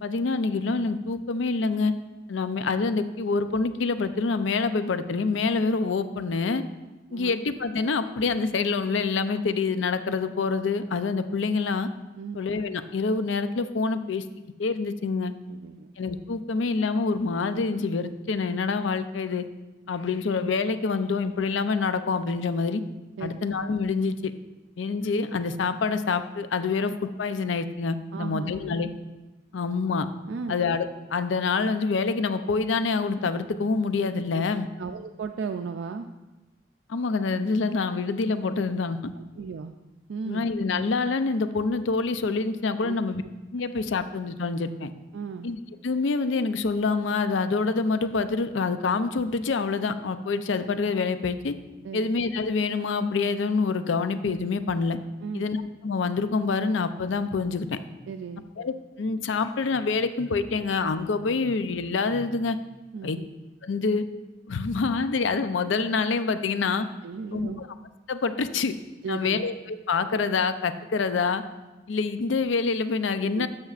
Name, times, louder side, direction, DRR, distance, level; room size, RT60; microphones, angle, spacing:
voice 1, 0.0-1.9 2.3-6.6 7.1-11.9 12.3-14.2 14.6-15.3 16.0-19.5 19.9-22.8 23.2-24.3 24.8-28.9 29.5-30.1 30.5-34.7 36.9-39.0 40.3-43.2 43.5-44.9 45.4-45.6 45.8-51.5 51.9-55.0 55.3-55.6 55.8-57.8 58.6-62.6 63.0-63.2 63.6-64.0 64.5-66.9 67.3-67.7 68.1-68.7 69.1-71.4 71.9-73.5, left 4 dB, 85° left, 11 dB, 0.5 m, -26 dB
voice 2, 15.5-15.9 23.2-23.5 28.1-28.5 30.3-30.6 34.3-34.4 34.8-36.1 39.2-39.7 40.1-40.5 42.8-43.0 45.1-45.5 51.8-52.1 55.2-55.5 58.1-58.5 62.9-63.3 67.0-67.6 69.0-69.5 73.3-73.5, right 5 dB, 75° right, 6 dB, 0.4 m, -35 dB
12.5 x 6.3 x 2.4 m, 1.1 s
head